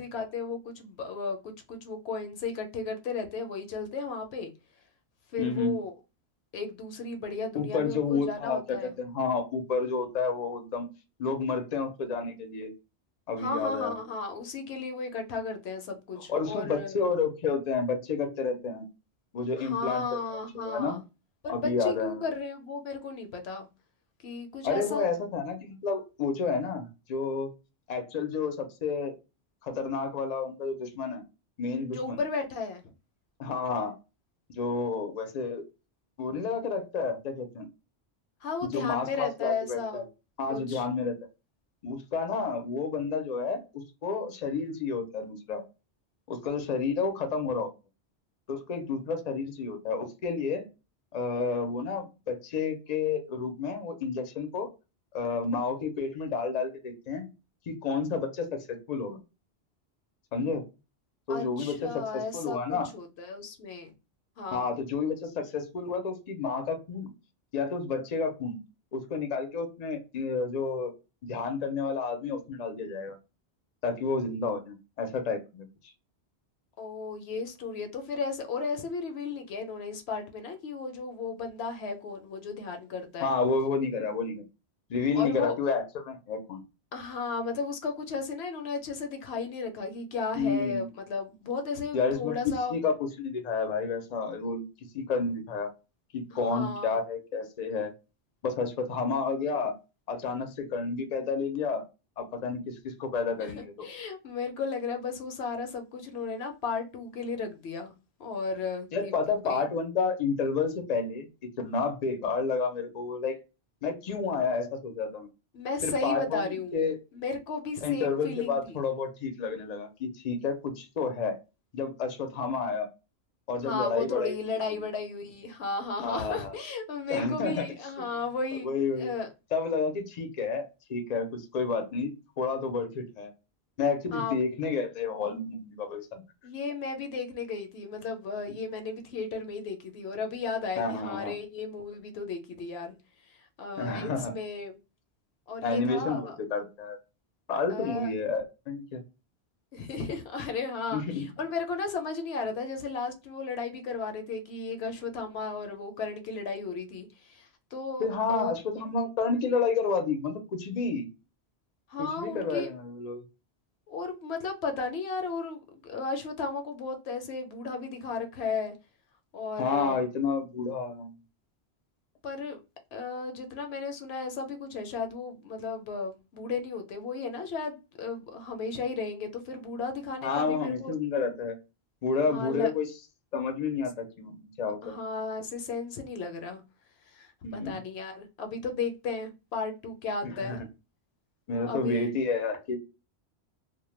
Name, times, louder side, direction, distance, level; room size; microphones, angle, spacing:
voice 1, 0.0-4.5 5.3-5.9 6.5-8.9 13.4-17.0 19.6-21.0 21.4-23.7 24.2-25.1 31.9-32.8 38.4-40.0 40.5-40.9 61.3-63.9 64.4-64.7 76.8-83.3 85.1-85.5 86.9-92.7 96.5-97.0 103.4-107.9 108.2-109.1 109.5-109.7 115.5-116.8 117.1-118.8 123.6-128.7 129.0-129.3 134.1-134.4 136.4-143.0 143.3-144.8 145.5-146.3 147.7-148.1 149.7-158.5 161.9-162.7 163.9-168.7 169.3-170.0 172.2-172.6 172.9-181.0 182.2-182.7 184.8-186.6 187.1-190.6 191.5-192.1, left 4 dB, 75° left, 0.8 m, -34 dB
voice 2, 5.4-5.8 7.5-10.9 11.2-12.7 13.3-14.0 16.3-18.9 19.3-20.2 20.5-21.0 21.5-22.2 24.6-27.5 27.9-29.1 29.6-31.2 31.6-32.2 33.4-33.9 34.5-35.6 36.2-37.7 38.6-40.0 40.4-41.2 41.8-45.6 46.3-47.7 48.5-50.7 51.1-54.7 55.1-57.3 57.7-59.2 60.3-60.6 61.3-62.9 64.5-67.1 67.5-68.6 68.9-70.9 71.2-73.2 73.8-75.7 83.2-84.4 84.9-86.6 90.4-90.9 91.9-94.7 94.9-95.7 96.1-97.9 98.4-99.7 100.1-101.8 102.2-103.9 108.9-111.3 111.6-113.4 113.8-115.3 115.8-117.0 117.8-121.4 121.7-122.9 123.5-124.8 126.0-126.5 127.1-127.7 128.0-128.1 128.6-129.1 129.5-132.1 132.4-133.3 133.8-136.2 140.8-141.3 143.8-144.3 145.6-147.0 147.5-149.0 150.9-151.3 158.0-161.1 162.0-163.2 169.6-171.1 180.2-181.6 182.0-182.9 183.3-184.9 187.4-187.8 190.2-190.7 191.5-192.8, left 4 dB, 50° left, 0.5 m, -30 dB
2.2 x 2.1 x 3.1 m
omnidirectional pair, 1.1 m